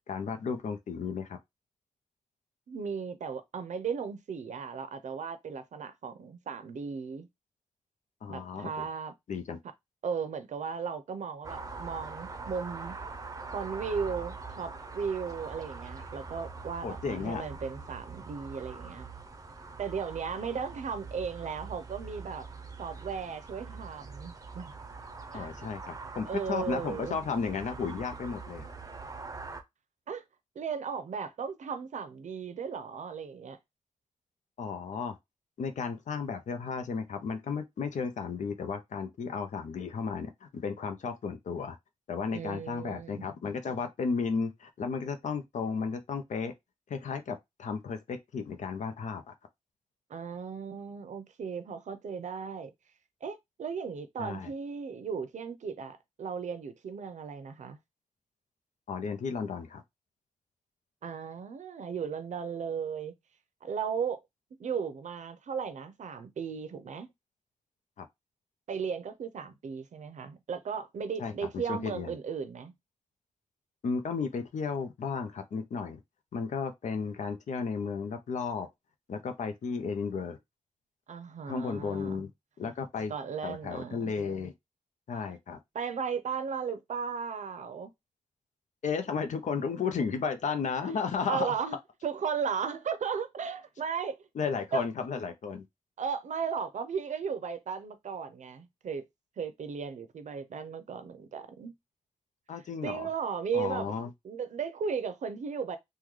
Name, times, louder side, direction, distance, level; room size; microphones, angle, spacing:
voice 1, 0.1-1.4 8.2-8.9 9.3-9.6 16.8-17.5 25.3-28.7 34.6-35.2 35.6-41.8 42.1-46.5 46.9-49.3 54.2-54.5 58.9-59.8 68.0-68.1 71.2-71.3 71.7-72.1 73.8-76.0 76.3-78.7 79.1-80.4 81.5-82.3 82.6-83.1 83.4-84.5 85.1-85.6 88.8-91.5 94.4-95.6 102.5-103.1 103.5-104.1, left 5 dB, 85° left, 0.6 m, -34 dB
voice 2, 2.7-7.3 8.3-9.1 10.0-13.0 13.5-19.1 19.8-22.5 22.8-24.7 25.3-25.7 26.2-27.2 30.1-30.2 30.6-33.6 42.3-43.3 50.1-52.7 53.2-57.8 61.0-63.1 63.6-64.2 64.6-67.1 68.7-72.7 81.1-82.3 83.1-84.1 85.7-87.9 91.3-91.8 92.0-94.2 94.7-94.8 96.0-99.0 99.4-101.7 102.8-103.9 104.2-105.8, right 6 dB, 80° right, 0.6 m, -36 dB
sound 1, 11.4-29.6, right 4 dB, 30° right, 0.5 m, -43 dB
3.7 x 2.2 x 3.1 m
wide cardioid pair, 105°, 12 cm